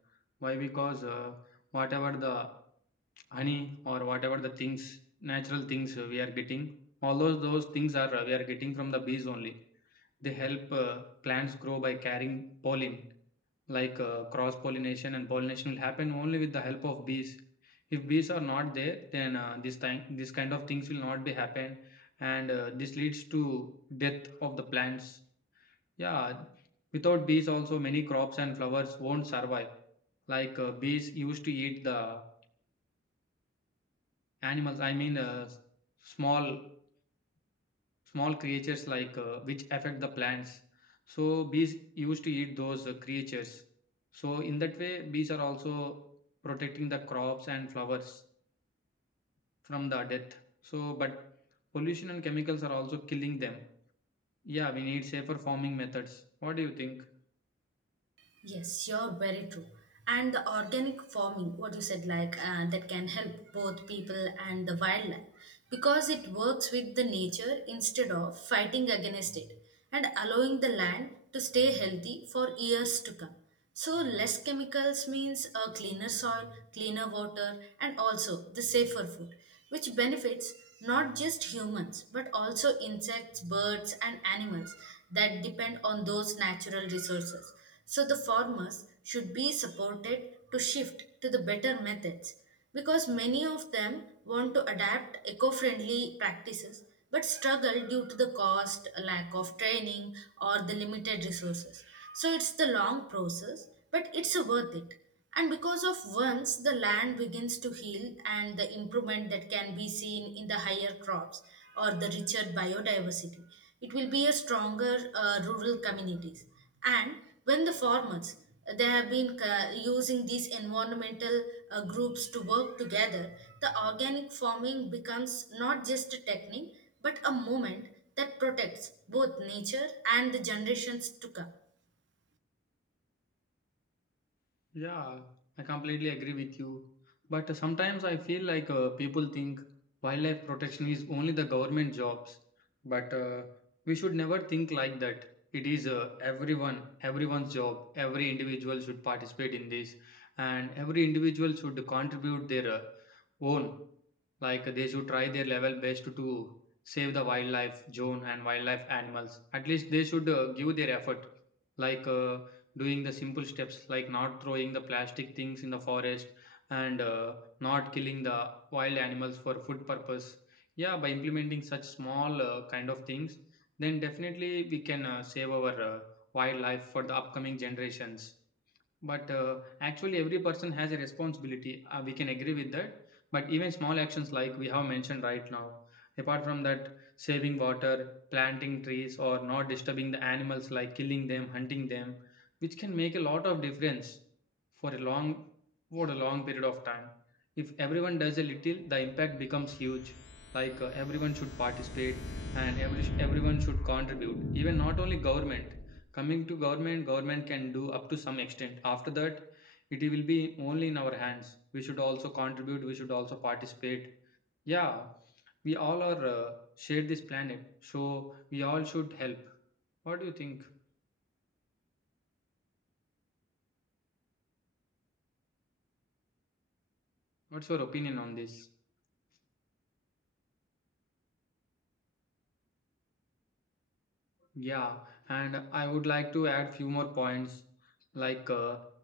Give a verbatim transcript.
Why? Because uh, whatever the honey or whatever the things, natural things uh, we are getting, all those those things are uh, we are getting from the bees only. They help uh, plants grow by carrying pollen, like uh, cross pollination, and pollination will happen only with the help of bees. If bees are not there, then uh, this time this kind of things will not be happen, and uh, this leads to death of the plants. Yeah, without bees also many crops and flowers won't survive. Like uh, bees used to eat the animals, I mean uh, s- small small creatures, like uh, which affect the plants. So bees used to eat those uh, creatures. So in that way, bees are also protecting the crops and flowers from the death. So, but pollution and chemicals are also killing them. Yeah, we need safer farming methods. What do you think? Yes, you're very true. And the organic farming, what you said, like uh, that can help both people and the wildlife because it works with the nature instead of fighting against it and allowing the land to stay healthy for years to come. So, less chemicals means a cleaner soil, cleaner water, and also the safer food, which benefits not just humans but also insects, birds, and animals that depend on those natural resources. So the farmers should be supported to shift to the better methods because many of them want to adapt eco-friendly practices but struggle due to the cost, lack of training or the limited resources. So it's the long process but it's a worth it. And because of once the land begins to heal and the improvement that can be seen in the higher crops or the richer biodiversity, it will be a stronger uh, rural communities. And when the farmers uh, they have been uh, using these environmental uh, groups to work together, the organic farming becomes not just a technique but a movement that protects both nature and the generations to come. Yeah, I completely agree with you. But sometimes I feel like uh, people think wildlife protection is only the government jobs. But uh, we should never think like that. It is uh, everyone, everyone's job. Every individual should participate in this, and every individual should contribute their uh, own. Like they should try their level best to, to save the wildlife zone and wildlife animals. At least they should uh, give their effort, like uh, doing the simple steps, like not throwing the plastic things in the forest, and uh, not killing the wild animals for food purpose. Yeah, by implementing such small uh, kind of things, then definitely we can uh, save our uh, wildlife for the upcoming generations. But uh, actually every person has a responsibility, uh, we can agree with that. But even small actions like we have mentioned right now, apart from that, saving water, planting trees, or not disturbing the animals, like killing them, hunting them, which can make a lot of difference for a long for a long period of time. If everyone does a little, the impact becomes huge. Like uh, everyone should participate, and every everyone should contribute, even not only government. Coming to government, government can do up to some extent. After that, it will be only in our hands. We should also contribute, we should also participate. Yeah, we all are uh, share this planet, so we all should help. What do you think? What's your opinion on this? Yeah, and I would like to add few more points, like uh,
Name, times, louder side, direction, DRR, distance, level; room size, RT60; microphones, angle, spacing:
voice 1, 0.4-1.3 1.7-2.5 3.3-6.7 7.0-9.5 10.2-13.0 13.7-17.4 17.9-25.2 26.0-26.4 26.9-29.7 30.3-32.2 34.4-35.5 36.0-36.6 38.1-40.6 41.1-43.6 44.1-46.0 46.4-48.2 49.7-50.4 50.7-51.2 51.7-53.6 54.4-57.0 134.7-135.2 135.6-136.8 137.3-139.6 140.0-142.4 142.8-143.5 143.9-145.1 145.5-153.7 154.4-156.5 156.9-161.2 161.8-162.4 162.7-170.3 170.8-173.3 173.8-176.0 176.3-178.3 179.0-182.9 183.3-186.9 187.2-188.1 188.3-192.2 192.6-194.2 194.8-195.4 195.9-197.1 197.6-200.1 200.5-202.2 202.5-205.7 206.1-214.0 214.7-215.1 215.6-219.4 220.0-220.7 227.5-228.7 234.5-237.6 238.1-238.8, left 3 dB, 50° left, 5 dB, 1.5 m, -34 dB
voice 2, 58.4-59.6 60.1-69.5 69.9-73.3 73.8-79.3 79.7-80.5 80.8-87.5 87.9-88.8 89.1-90.3 90.5-90.9 91.2-92.3 92.7-96.8 97.1-103.6 103.9-104.9 105.3-113.4 113.8-116.4 116.8-117.2 117.5-118.3 118.7-126.7 127.0-127.9 128.2-131.5, right 4 dB, 80° right, 7 dB, 1.5 m, -32 dB
sound 1, 199.6-206.0, left 1 dB, 65° left, 1.1 m, -35 dB
28.0 x 15.5 x 2.7 m, 0.63 s
head